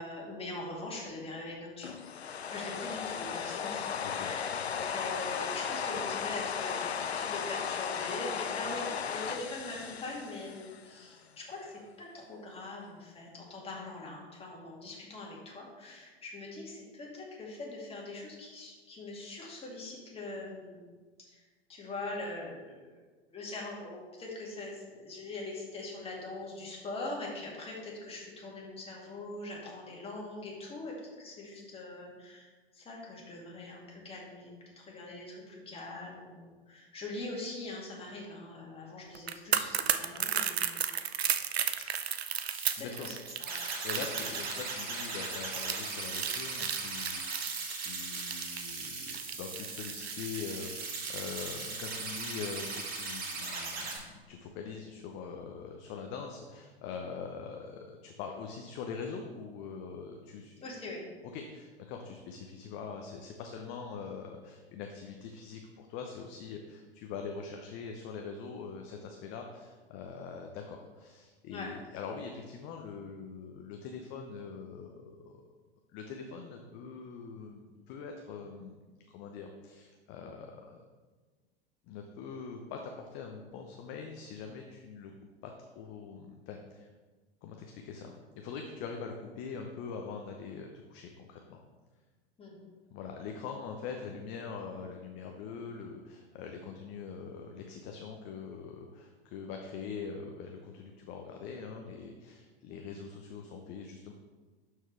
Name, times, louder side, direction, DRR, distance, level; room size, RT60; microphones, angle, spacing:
voice 1, 0.0-2.1 2.4-20.8 21.3-21.4 21.7-23.0 23.3-40.9 41.8-42.2 42.8-43.5 43.9-44.0 60.6-61.0 71.5-71.7 92.4-92.7 102.7-102.9, left 2 dB, 20° left, -3 dB, 2.4 m, -42 dB
sound 1, 1.8-11.0, left 7 dB, 85° left, 0.5 m, -36 dB
sound 2, 39.1-52.3 52.6-52.8, right 8 dB, 75° right, 0.6 m, -35 dB
sound 3, 42.5-42.8 43.5-54.0, right 3 dB, 30° right, 1.9 m, -39 dB
voice 2, 42.8-43.1 43.8-60.6 61.3-75.4 75.9-80.8 81.9-85.1 85.4-86.9 87.4-91.6 92.9-104.1, left 5 dB, 35° left, 3 dB, 0.8 m, -43 dB
12.0 x 4.7 x 3.3 m, 1.3 s
figure-of-eight pair, 90°, 31 cm